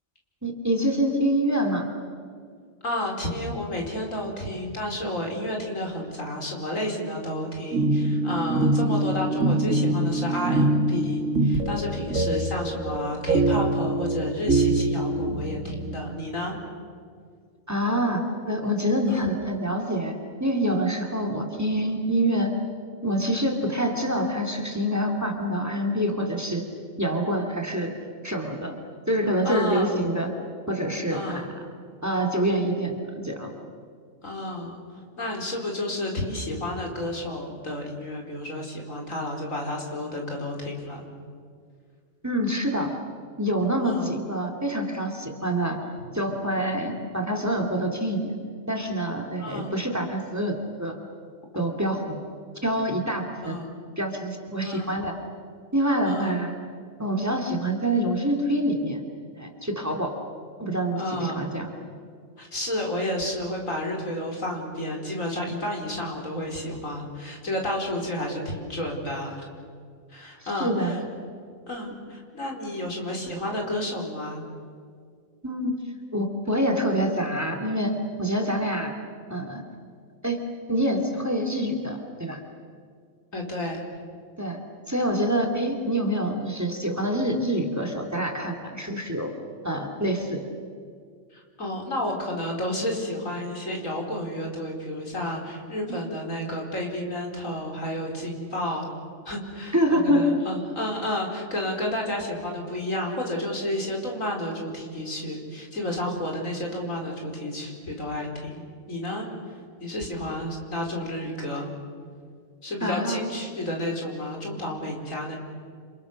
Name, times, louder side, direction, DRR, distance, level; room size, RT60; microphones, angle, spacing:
voice 1, 0.4-1.9 17.7-22.5 23.0-26.6 27.0-27.9 28.2-28.8 29.1-30.3 30.7-31.5 32.0-33.6 42.2-43.0 43.4-45.8 46.1-48.3 48.7-51.0 51.5-52.3 52.6-53.6 54.0-55.2 55.7-56.5 57.0-59.0 59.4-60.2 60.6-61.7 70.6-71.3 75.4-75.8 76.1-78.9 79.3-79.6 80.2-80.4 80.7-82.4 84.4-84.6 84.9-89.3 89.6-90.4 99.7-100.3 112.8-113.2, right 1 dB, 10° right, 4 dB, 2.8 m, -26 dB
voice 2, 2.8-16.6 19.1-19.3 29.4-30.0 31.1-31.5 34.2-34.8 35.2-41.1 43.8-44.1 46.0-46.1 49.4-49.8 53.4-53.7 54.6-55.0 56.0-56.4 61.0-61.5 62.4-69.5 70.1-71.0 71.7-74.4 83.3-83.8 91.3-98.9 99.2-108.6 108.9-109.3 109.8-111.7 112.6-115.4, left 1 dB, 80° left, 1 dB, 5.0 m, -31 dB
sound 1, 7.7-16.0, right 2 dB, 75° right, 3.0 m, -24 dB
29.5 x 28.0 x 6.6 m, 2.1 s
omnidirectional pair, 1.4 m